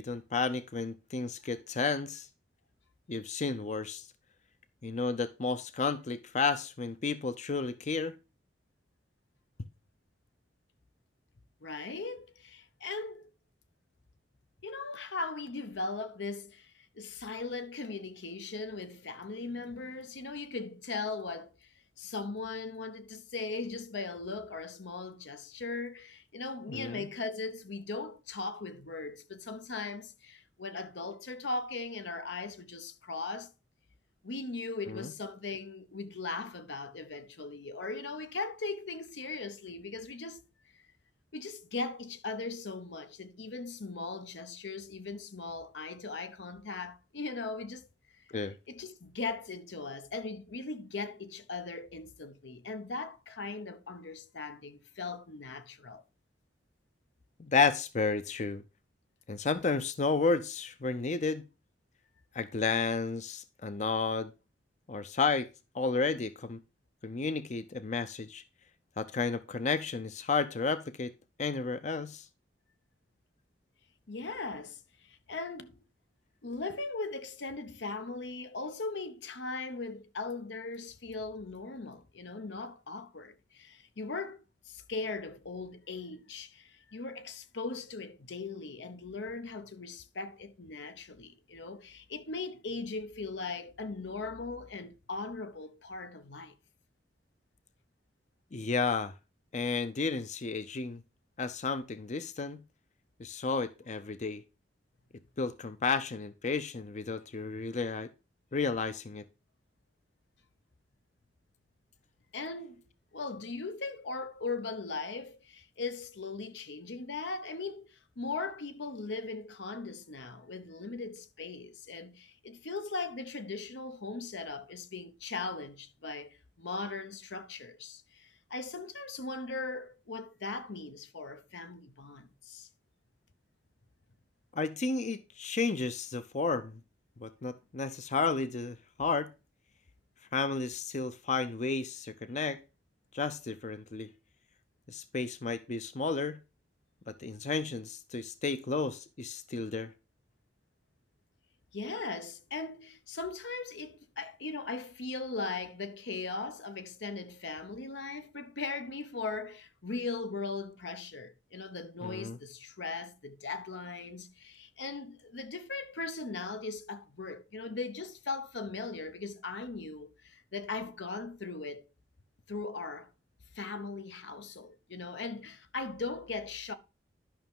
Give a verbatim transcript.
don't panic when things get tense. You've seen worse. You know that most conflict fast when people truly care. right? And you know how we develop this silent communication with family members? You know, you could tell what someone wanted to say just by a look or a small gesture. You know, me and my Mm, cousins, we don't talk with words, but sometimes when adults are talking and our eyes were just crossed, we knew it was mm, something we'd laugh about eventually. Or, you know, we can't take things seriously because we just we just get each other so much that even small gestures, even small eye to eye contact, you know, we just yeah. it just gets into us and we really get each other instantly. And that kind of understanding felt natural. That's very true. And sometimes no words were needed. A glance, a nod, or sight already com- communicate a message. That kind of connection is hard to replicate anywhere else. Yes. And living with extended family also made time with elders feel normal, you know, not awkward. You weren't scared of old age. You were exposed to it daily and learned how to respect it naturally, you know. It made aging feel like a normal and honorable part of life. Yeah, and didn't see aging as something distant. We saw it every day. It built compassion and patience without you really realizing it. And well, do you think our urban life is slowly changing that? I mean, more people live in condos now with limited space, and it feels like the traditional home setup is being challenged by modern structures. I sometimes wonder what that means for family bonds. I think it changes the form, but not necessarily the heart. Families still find ways to connect, just differently. The space might be smaller, but the intentions to stay close is still there. Yes, and sometimes it, I- you know, I feel like the chaos of extended family life prepared me for real world pressure. You know, the noise, Mhm. the stress, the deadlines, and the different personalities at work. You know, they just felt familiar because I knew that I've gone through it through our family household, you know, and I don't get shocked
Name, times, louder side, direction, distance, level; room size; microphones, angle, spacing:
voice 1, 0.0-2.3 3.1-4.1 4.8-8.1 26.7-27.1 34.9-35.1 48.3-48.5 57.4-58.6 59.3-61.4 62.3-64.3 64.9-65.5 65.7-66.6 67.0-68.4 69.0-71.1 71.4-72.3 98.5-99.1 99.5-101.0 101.4-102.6 103.2-104.4 105.4-108.1 108.5-109.2 134.6-136.8 137.2-139.3 140.3-142.6 143.1-144.1 144.9-146.4 147.1-149.9 162.0-162.4, left 4 dB, 40° left, 0.5 m, -32 dB
voice 2, 11.6-13.3 14.6-21.5 22.0-33.5 34.2-40.4 41.3-47.9 48.7-56.0 74.1-75.8 76.4-96.5 112.3-112.8 113.1-132.7 151.7-171.9 172.5-173.1 173.5-176.7, left 3 dB, 85° left, 0.9 m, -39 dB
11.5 x 5.7 x 3.6 m
head